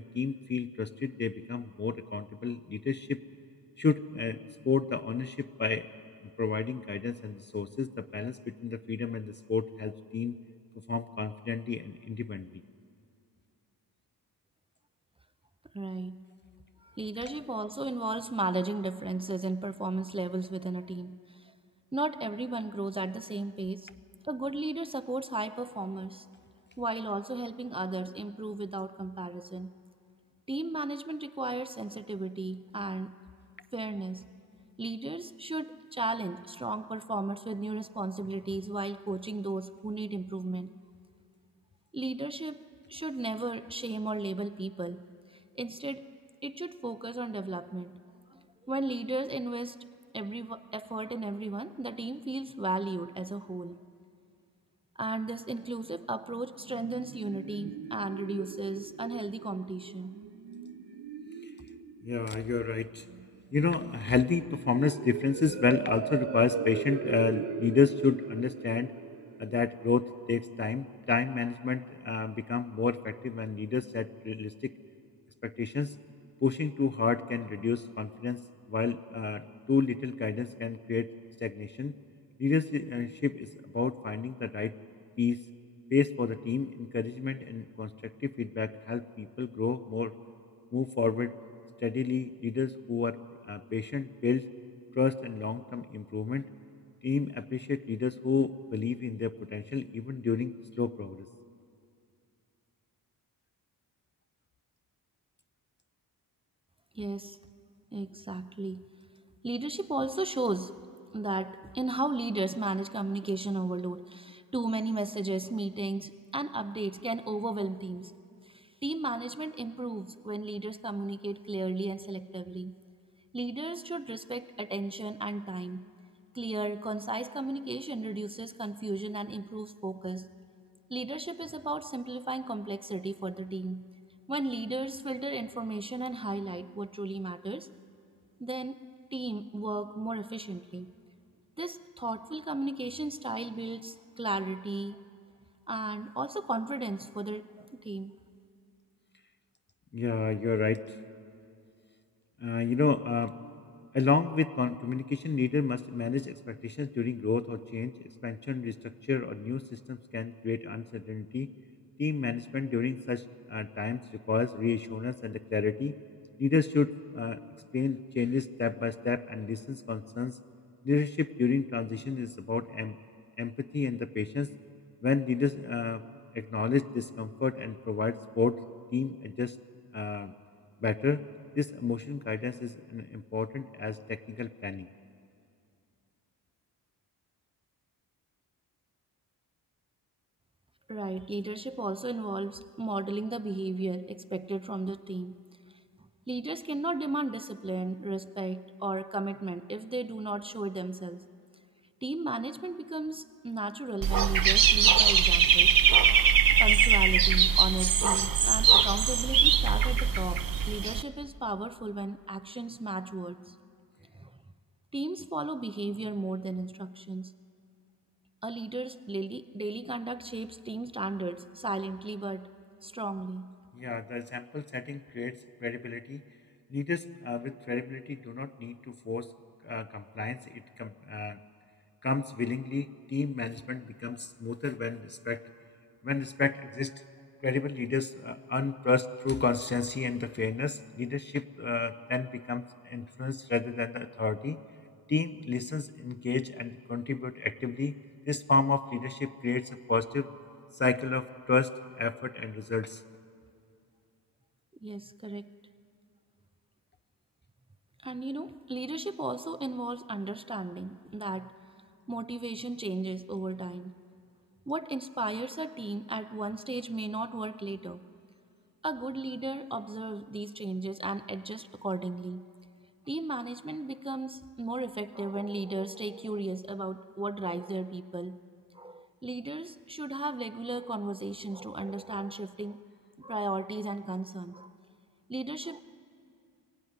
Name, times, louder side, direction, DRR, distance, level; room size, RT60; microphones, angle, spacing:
voice 1, 0.0-3.2 3.8-4.4 4.6-5.9 6.4-10.4 10.9-12.5 17.3-17.4 62.0-63.0 63.5-68.9 69.4-74.7 75.4-75.9 76.4-78.4 78.7-81.1 81.4-81.9 82.4-84.7 85.2-85.4 85.9-90.1 90.7-91.3 91.8-93.2 93.5-94.5 95.0-96.5 97.0-101.3 149.9-150.9 152.4-153.3 153.9-158.8 159.1-161.5 162.0-164.0 164.3-165.9 166.4-167.4 167.7-170.3 170.8-173.0 173.4-174.5 175.0-176.0 176.3-178.6 178.9-179.6 179.9-180.3 180.8-181.2 181.6-184.9 223.8-226.2 226.7-229.3 229.6-231.4 232.0-235.4 236.0-236.9 237.4-244.6 245.1-247.9 248.3-250.3 250.8-251.7 252.0-253.0, left 5 dB, 30° left, 12 dB, 0.5 m, -31 dB
voice 2, 15.7-16.2 16.8-21.5 21.9-23.9 24.2-26.3 26.8-29.7 30.5-33.1 33.7-34.3 34.8-40.7 41.9-42.6 42.9-45.0 45.3-46.0 46.4-48.0 48.3-49.8 50.1-53.8 55.0-60.2 106.9-107.4 107.9-108.9 109.4-110.7 111.1-118.1 118.4-122.8 123.3-125.9 126.3-130.3 130.9-133.8 134.3-137.7 138.4-138.8 139.1-140.9 141.6-145.0 145.7-148.1 190.9-195.4 196.3-201.2 202.0-205.7 206.6-213.5 214.1-214.4 214.9-217.3 218.4-222.5 222.8-223.5 254.8-255.5 258.0-261.5 262.1-264.0 264.7-268.1 268.8-272.4 273.1-278.4 278.7-282.8 283.2-284.7 285.3-285.8, right 2 dB, 15° right, 12 dB, 0.6 m, -35 dB
sound 1, 56.3-70.3, right 7 dB, 75° right, 1.3 m, -38 dB
Dog / Bird, 204.0-211.0, right 8 dB, 55° right, 0.8 m, -22 dB
22.5 x 16.0 x 9.6 m, 2.5 s
cardioid pair, 85°, 40 cm